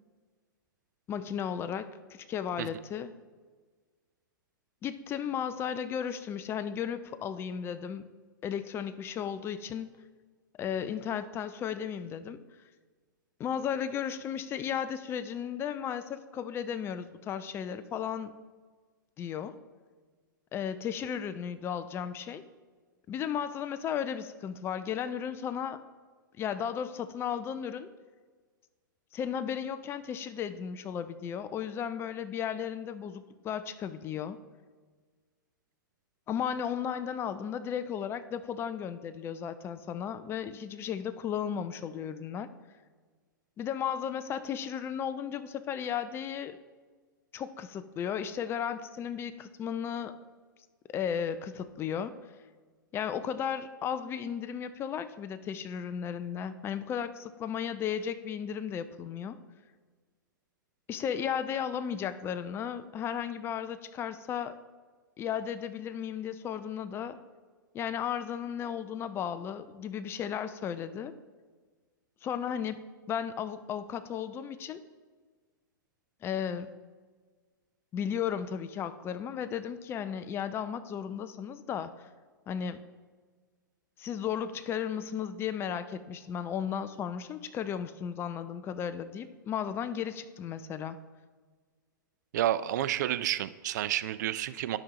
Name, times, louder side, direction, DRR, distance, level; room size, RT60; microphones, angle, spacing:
voice 1, 1.1-3.1 4.8-8.1 8.4-9.9 10.6-12.4 13.4-18.3 19.2-19.6 20.5-22.5 23.1-25.8 26.4-27.9 29.1-34.4 36.3-42.5 43.6-46.6 47.3-50.2 50.9-52.1 52.9-59.4 60.9-64.6 65.2-67.2 67.7-71.2 72.2-74.8 76.2-76.7 77.9-82.1 82.5-82.8 84.0-91.0, left 8 dB, 20° left, 12 dB, 0.4 m, -35 dB
voice 2, 92.3-94.8, right 12 dB, 55° right, 14 dB, 0.4 m, -30 dB
12.0 x 5.1 x 3.0 m, 1.5 s
figure-of-eight pair, 105°, 11 cm